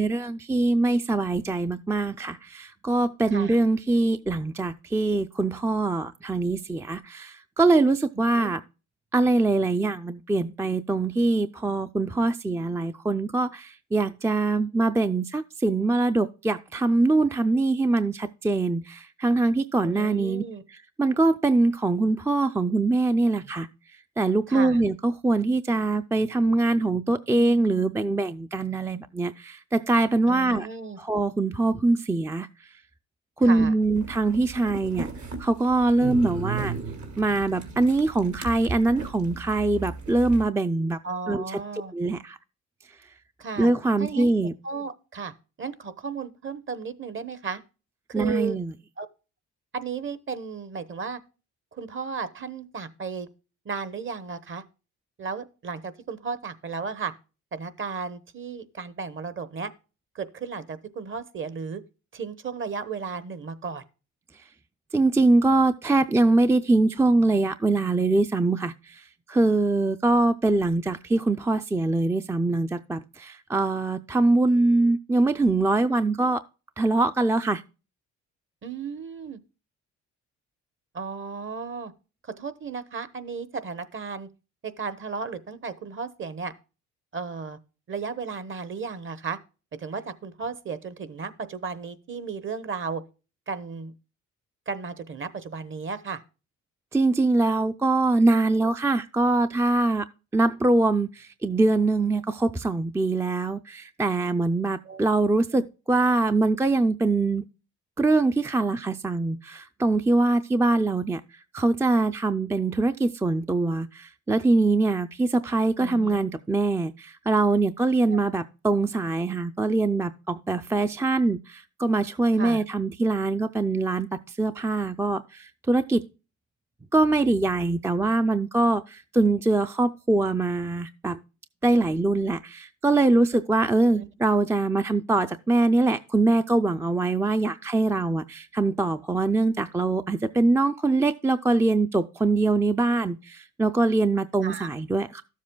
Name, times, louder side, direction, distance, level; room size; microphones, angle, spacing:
voice 1, 0.0-8.6 9.1-20.4 21.0-23.7 24.2-30.7 31.0-32.5 33.4-35.1 35.4-36.8 37.2-41.0 41.3-41.6 41.9-42.4 43.6-44.5 48.1-48.7 64.9-76.4 76.8-77.6 96.9-100.1 100.3-107.4 108.0-111.2 111.5-126.0 126.9-131.2 131.6-145.2, right 2 dB, 10° right, 0.4 m, -23 dB
voice 2, 8.1-8.5 19.8-20.6 24.5-24.8 30.3-31.0 33.4-33.7 41.0-41.9 43.4-43.7 44.0-44.3 44.6-45.3 45.6-47.6 48.1-48.6 49.0-49.1 49.7-51.2 51.7-53.3 53.6-54.6 55.2-57.1 57.5-59.7 60.1-61.8 62.1-63.8 78.6-79.4 80.9-81.9 82.4-84.3 84.6-86.5 87.1-87.6 87.9-89.4 89.8-93.0 93.5-93.9 94.7-96.2 104.9-105.1 105.5-105.6 115.8-116.3 118.1-118.2 122.4-122.6 133.8-134.1 144.4-144.7, right 5 dB, 40° right, 1.0 m, -34 dB
sound 1, 33.8-40.4, right 4 dB, 70° right, 2.3 m, -35 dB
13.0 x 7.4 x 2.2 m
cardioid pair, 90°, 30 cm